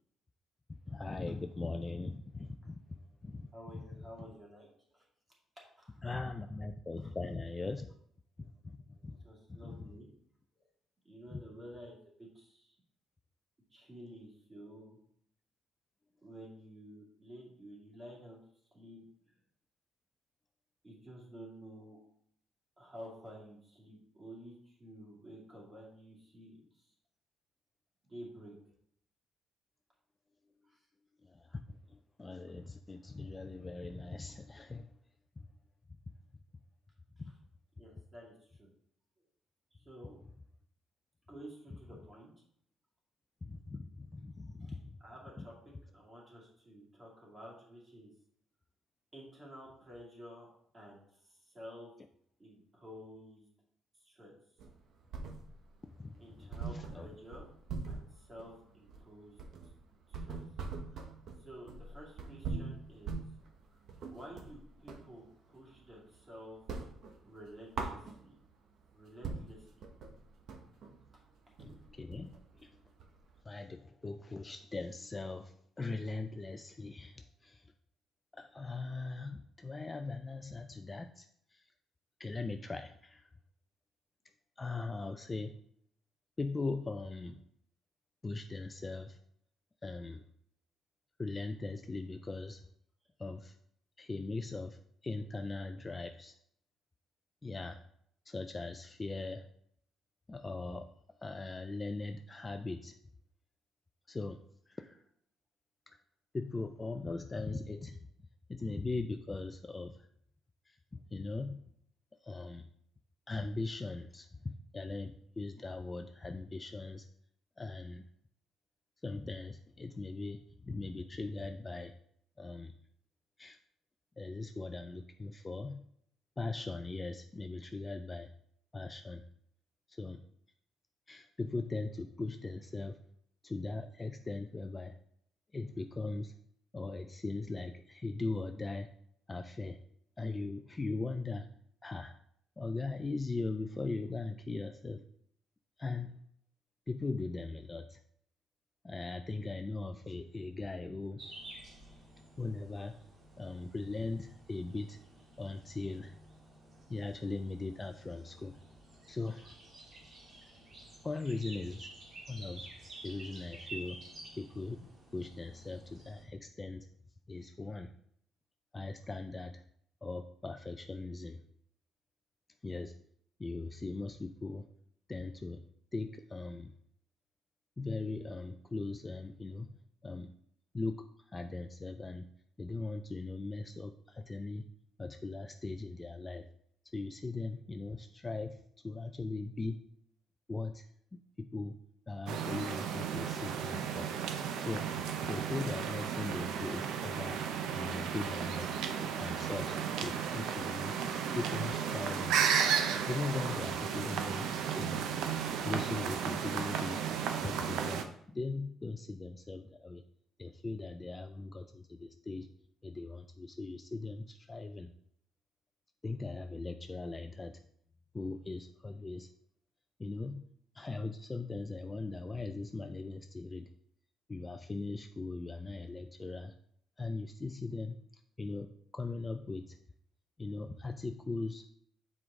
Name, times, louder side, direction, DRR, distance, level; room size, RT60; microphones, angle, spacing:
voice 1, 0.9-3.5 3.7-3.8 6.0-7.9 8.4-9.2 9.5-9.8 11.3-11.4 31.2-35.0 35.4-35.5 37.2-37.3 43.4-45.0 45.4-45.5 56.0-57.1 71.6-72.8 73.4-77.7 78.3-81.7 82.2-83.3 84.6-85.6 86.4-87.4 88.2-89.2 89.8-90.2 91.2-92.6 93.2-93.6 94.0-96.4 97.4-97.8 98.3-99.5 100.3-100.9 101.2-103.0 104.1-105.0 106.3-108.0 108.5-110.1 110.7-111.7 112.2-112.7 113.3-117.1 117.6-118.0 119.0-121.9 122.4-122.7 123.4-123.6 124.2-125.9 126.4-128.3 128.7-129.3 129.9-130.2 131.1-133.0 133.4-135.0 135.5-136.4 136.7-138.9 139.3-139.8 140.2-141.5 141.8-142.1 142.6-145.0 145.8-146.2 146.9-148.0 148.8-151.2 152.4-153.0 153.4-155.0 155.4-156.2 156.9-158.6 159.1-159.6 161.0-161.9 162.3-164.0 164.4-166.9 167.3-167.9 168.7-169.6 170.0-171.4 172.6-173.0 173.4-174.7 175.1-175.6 175.9-176.7 177.8-179.7 180.0-180.3 180.7-182.3 182.6-184.7 185.0-186.5 186.9-189.8 190.5-190.8 191.1-191.8 192.1-194.1 194.6-194.9 195.3-197.4 197.7-198.7 199.2-201.0 201.3-202.4 203.1-204.5 204.8-205.1 205.6-207.0 207.4-210.0 210.4-212.5 212.8-214.9 216.0-217.6 218.1-219.3 220.0-220.4 220.7-223.7 224.3-226.5 227.0-229.8 230.4-231.7, left 3 dB, 20° left, 7 dB, 0.3 m, -40 dB
voice 2, 3.5-5.1 5.8-6.0 7.0-7.1 9.2-10.1 10.6-10.7 11.0-12.8 13.7-15.0 16.2-18.4 18.7-19.4 20.8-22.0 22.8-26.9 28.0-28.5 30.6-30.8 37.8-38.7 39.7-40.2 41.3-42.3 44.6-44.7 45.0-48.1 49.1-50.5 50.7-51.9 52.4-53.5 54.0-54.4 56.2-57.5 57.8-59.7 60.1-60.4 60.9-61.1 61.4-63.3 63.7-66.6 67.2-68.4 68.9-69.8 71.1-71.2, equal, 20° right, -3 dB, 2.3 m, -52 dB
sound 1, 54.6-55.8 56.1-56.2 56.5-65.1 65.5-66.2 66.5-68.5 68.9-69.0 69.2-73.4, right 4 dB, 60° right, 1.0 m, -42 dB
sound 2, 151.2-166.2, right 2 dB, 40° right, 1.8 m, -52 dB
sound 3, 192.3-208.0, right 7 dB, 85° right, 0.6 m, -34 dB
7.2 x 4.6 x 3.7 m, 0.68 s
cardioid pair, 135°, 0 cm